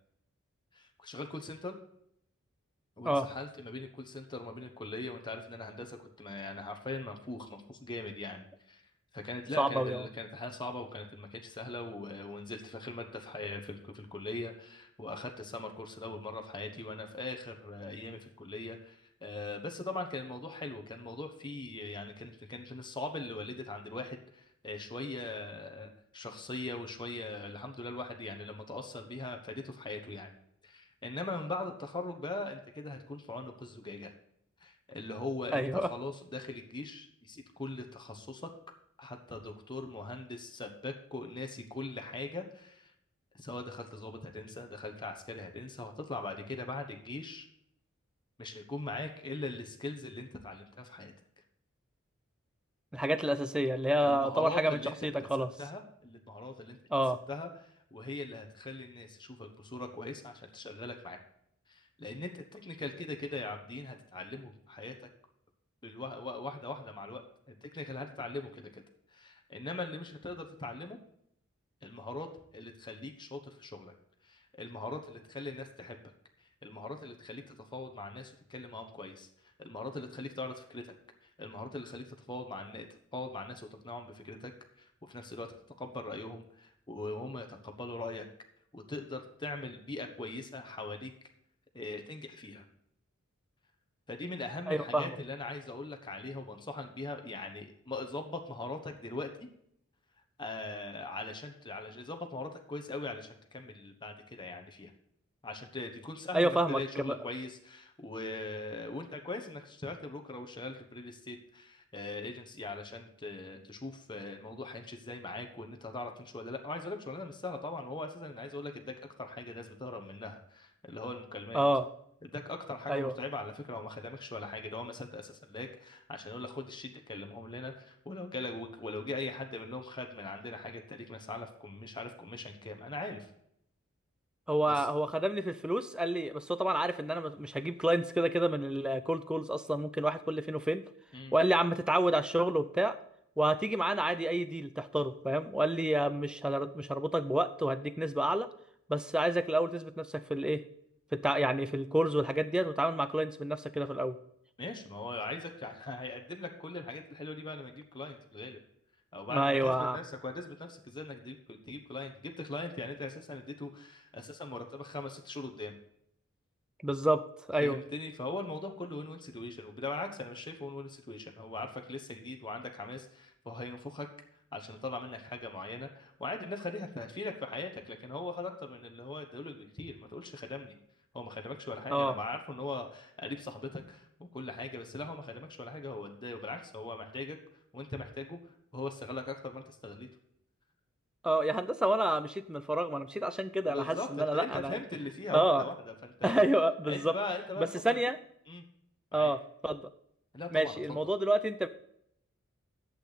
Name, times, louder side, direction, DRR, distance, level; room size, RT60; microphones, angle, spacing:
voice 1, 0.7-1.8 3.0-8.8 9.1-30.3 30.6-34.1 34.6-38.5 39.0-42.9 43.3-47.5 48.4-51.1 54.0-55.0 55.6-56.8 57.3-61.2 61.7-64.9 65.8-68.8 69.1-71.0 71.8-72.3 72.5-73.9 74.2-76.0 76.6-79.3 79.6-80.9 81.2-82.9 83.1-84.5 84.8-88.3 88.7-91.1 91.7-92.7 94.1-99.5 100.4-104.9 105.4-121.6 122.2-133.3 134.7-134.9 141.1-141.4 154.6-158.6 159.1-165.8 167.6-174.1 174.5-180.8 181.1-187.4 187.7-190.1 193.6-196.4 196.9-198.1 198.5-198.6 199.1-199.3 200.3-200.8, left 2 dB, 20° left, 5 dB, 1.1 m, -41 dB
voice 2, 9.6-10.0 35.5-35.9 52.9-55.5 56.9-57.2 94.7-95.1 106.3-107.2 121.5-121.9 122.9-123.1 134.5-140.8 141.3-143.0 143.4-148.5 148.9-150.6 151.1-154.2 159.3-160.0 166.8-167.2 167.5-167.8 181.9-182.1 191.2-194.8 195.3-195.6 196.2-197.1 197.8-198.2 199.1-199.4 199.6-199.8 200.5-201.7, right 1 dB, 5° right, 11 dB, 0.4 m, -29 dB
11.5 x 8.4 x 4.1 m, 0.71 s
head